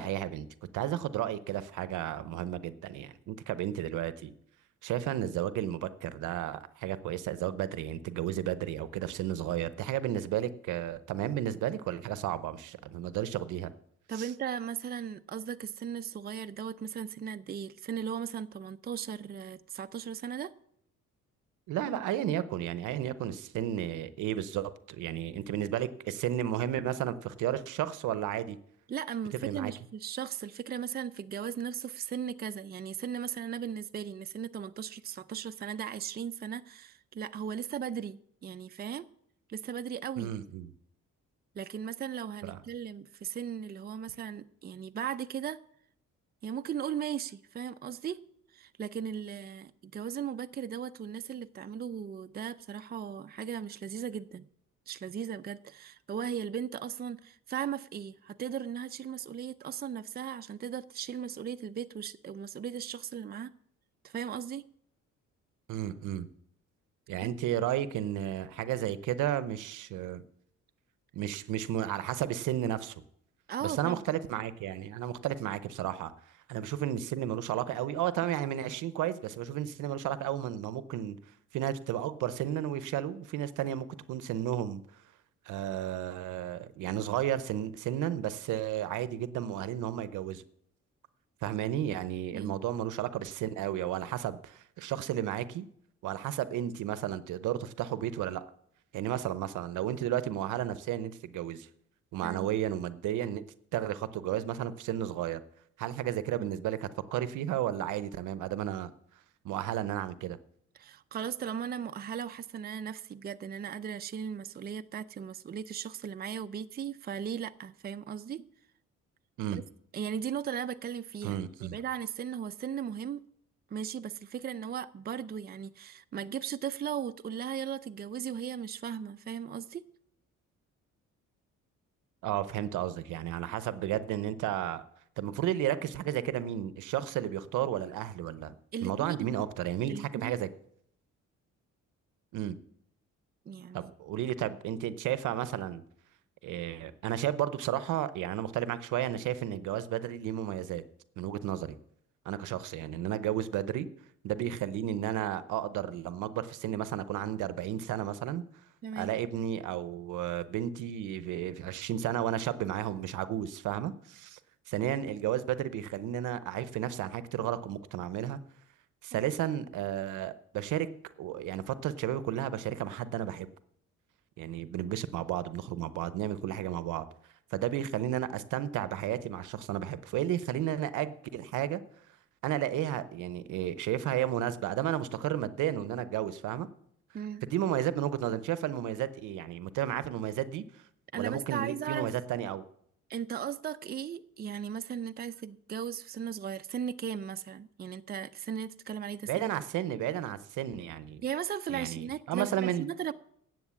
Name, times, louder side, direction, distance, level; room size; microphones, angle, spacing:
voice 1, 0.0-4.3 4.8-13.7 14.1-14.3 21.7-28.6 29.4-29.7 40.2-40.7 42.4-42.6 65.7-66.3 67.1-70.2 71.1-72.9 73.6-76.1 76.5-81.2 81.5-84.8 85.5-90.4 91.4-95.7 96.0-98.4 98.9-101.7 102.1-103.4 103.7-105.4 105.8-108.9 109.4-110.4 119.4-119.6 121.2-121.8 132.2-134.8 135.2-138.5 138.8-140.5 142.3-142.6 143.7-145.8 146.4-150.8 151.2-151.8 152.3-153.9 154.2-158.4 159.0-164.4 164.7-168.4 169.0-170.9 171.2-173.5 174.4-177.1 177.5-181.8 182.4-186.7 187.5-190.6 191.2-192.6 199.3-201.2 201.7-202.9, right 12 dB, 80° right, 0.7 m, -33 dB
voice 2, 14.1-20.5 28.9-39.1 39.5-40.3 41.6-45.6 46.4-48.2 48.5-54.5 54.9-63.5 64.0-64.6 67.2-67.3 73.5-74.0 92.3-92.6 102.2-102.5 106.4-106.5 110.8-118.5 119.5-119.6 119.9-123.2 123.7-129.8 138.7-139.4 139.9-140.4 143.5-143.9 158.8-159.1 169.1-169.2 187.1-187.4 191.1-192.1 193.1-199.5 201.2-203.1, right 8 dB, 30° right, 0.5 m, -37 dB
9.6 x 7.6 x 7.1 m
cardioid pair, 90°, 30 cm